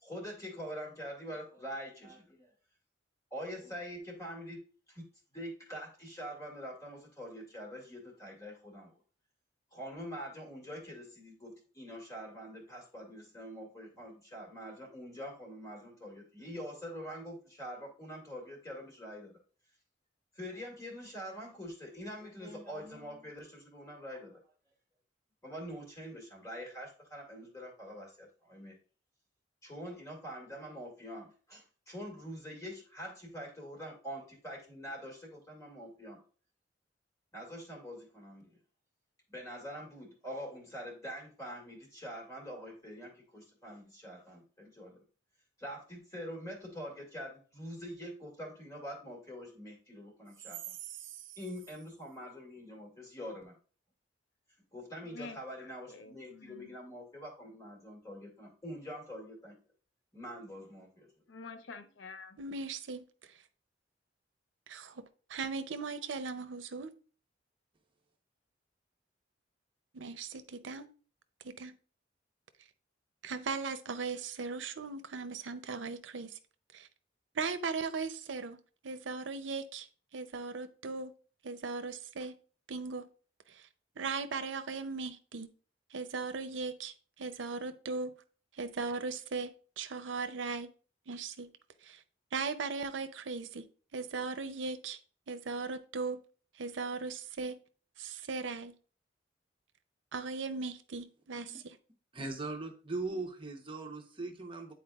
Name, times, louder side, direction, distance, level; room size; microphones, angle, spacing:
voice 1, 0.0-2.5 3.3-4.6 4.9-5.1 5.3-8.9 9.7-19.4 20.4-24.4 25.4-28.8 29.6-36.2 37.3-38.6 39.3-45.0 45.6-50.7 51.4-53.5 54.7-59.6 60.1-61.1, equal, 20° left, 2.0 m, -45 dB
voice 2, 55.1-56.8 61.3-62.4, left 4 dB, 85° left, 0.6 m, -48 dB
voice 3, 62.4-63.0 64.7-65.0 65.3-66.9 69.9-70.9 71.4-71.7 73.2-76.3 76.7-76.9 77.3-78.6 78.8-79.9 80.1-81.1 81.4-82.3 82.7-83.1 83.5-83.7 84.0-85.5 85.9-88.1 88.6-90.7 91.1-91.5 91.8-92.0 92.3-93.7 93.9-95.0 95.3-96.2 96.6-97.6 98.0-98.7 100.1-101.6, right 4 dB, 85° right, 0.6 m, -38 dB
voice 4, 102.1-104.7, right 3 dB, 30° right, 0.9 m, -39 dB
9.3 x 4.2 x 2.4 m
head